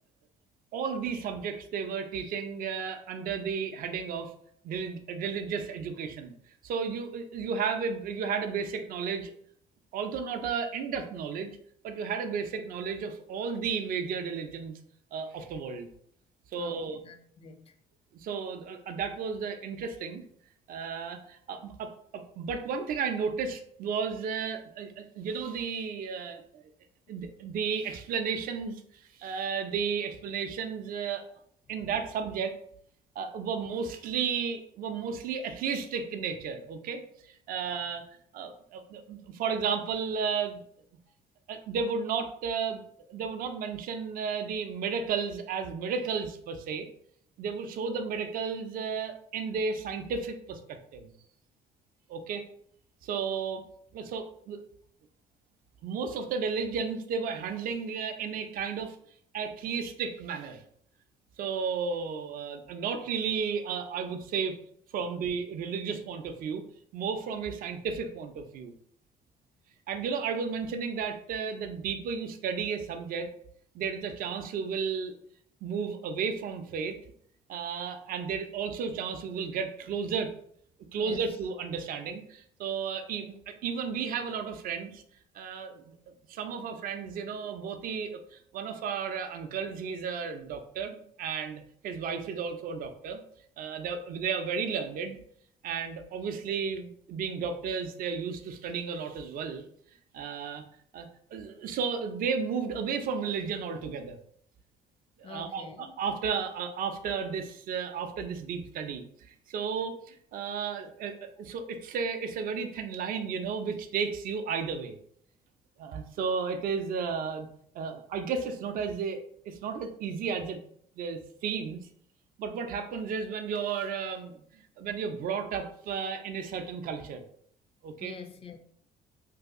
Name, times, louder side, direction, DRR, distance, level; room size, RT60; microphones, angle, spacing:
voice 1, 0.7-4.3 4.6-6.3 6.6-9.3 9.9-11.5 11.8-14.8 15.1-15.9 16.5-17.0 18.1-20.2 20.7-26.7 27.1-31.3 31.7-32.5 33.2-38.1 38.3-40.6 41.5-46.9 47.4-51.1 52.1-52.5 53.0-53.6 53.9-54.6 55.8-59.0 59.3-60.6 61.4-64.6 64.9-66.6 66.9-68.7 69.9-73.3 73.7-75.2 75.6-77.0 77.5-80.3 80.9-85.0 85.3-85.9 86.3-93.2 93.6-95.2 95.6-99.6 100.1-100.6 100.9-104.2 105.2-115.0 115.8-117.5 117.7-120.6 121.0-121.8 122.4-127.2 127.8-128.1, right 6 dB, 55° right, 7 dB, 0.4 m, -33 dB
voice 2, 16.5-17.7 80.9-81.2 105.2-106.0 128.0-128.6, left 5 dB, 35° left, 7 dB, 0.3 m, -46 dB
2.7 x 2.3 x 3.5 m, 0.65 s
cardioid pair, 110°, 17 cm